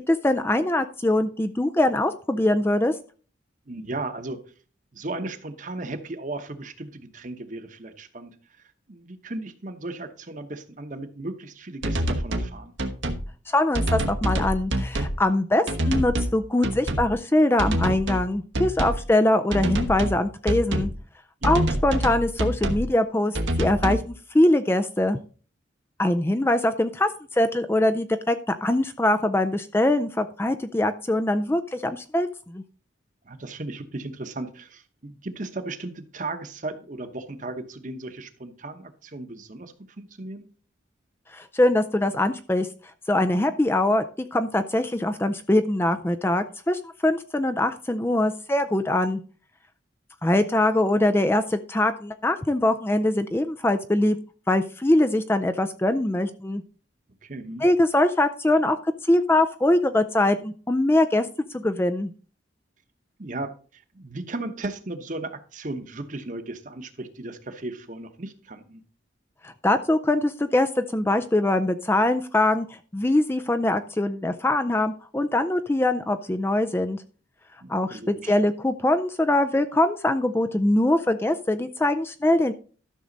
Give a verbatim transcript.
Gibt es denn eine Aktion, die du gern ausprobieren würdest? Hm, ja, also so eine spontane Happy Hour für bestimmte Getränke wäre vielleicht spannend. Wie kündigt man solche Aktionen am besten an, damit möglichst viele Gäste davon erfahren? Schauen wir uns das doch mal an. Am besten nutzt du gut sichtbare Schilder am Eingang, Tischaufsteller oder Hinweise am Tresen. Auch Mhm. spontane Social-Media-Posts, die erreichen viele Gäste. Ein Hinweis auf dem Kassenzettel oder die direkte Ansprache beim Bestellen verbreitet die Aktion dann wirklich am schnellsten. Ja, das finde ich wirklich interessant. Gibt es da bestimmte Tageszeiten oder Wochentage, zu denen solche spontanen Aktionen besonders gut funktionieren? Schön, dass du das ansprichst. So eine Happy Hour, die kommt tatsächlich oft am späten Nachmittag zwischen fünfzehn und achtzehn Uhr sehr gut an. Freitage oder der erste Tag nach dem Wochenende sind ebenfalls beliebt, weil viele sich dann etwas gönnen möchten. Okay. Mhm. Lege solche Aktionen auch gezielt mal auf ruhigere Zeiten, um mehr Gäste zu gewinnen. Ja, wie kann man testen, ob so eine Aktion wirklich neue Gäste anspricht, die das Café vorher noch nicht kannten? Dazu könntest du Gäste zum Beispiel beim Bezahlen fragen, wie sie von der Aktion erfahren haben und dann notieren, ob sie neu sind. Auch Logisch. spezielle Coupons oder Willkommensangebote nur für Gäste, die zeigen schnell den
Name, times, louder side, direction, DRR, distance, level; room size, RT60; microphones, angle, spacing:
voice 1, 0.1-2.9 13.5-20.9 21.4-25.2 26.0-32.6 41.3-42.7 43.1-44.1 44.3-49.2 50.2-54.2 54.5-56.6 57.6-61.3 61.5-62.1 69.4-72.7 72.9-77.0 77.7-82.5, left 1 dB, 10° left, 10 dB, 0.4 m, -23 dB
voice 2, 3.7-4.4 4.9-12.7 21.4-21.7 33.2-40.4 57.2-57.7 63.2-68.8 77.6-78.3, right 2 dB, 40° right, 8 dB, 1.0 m, -36 dB
sound 1, 11.8-12.5 12.8-13.2 13.7-15.2 15.7-16.4 16.6-17.1 17.6-18.3 18.5-19.0 19.5-20.2 20.5-20.9 21.4-22.8 23.3-24.0, right 1 dB, 80° right, 1.3 m, -26 dB
13.0 x 6.3 x 4.0 m, 0.40 s
head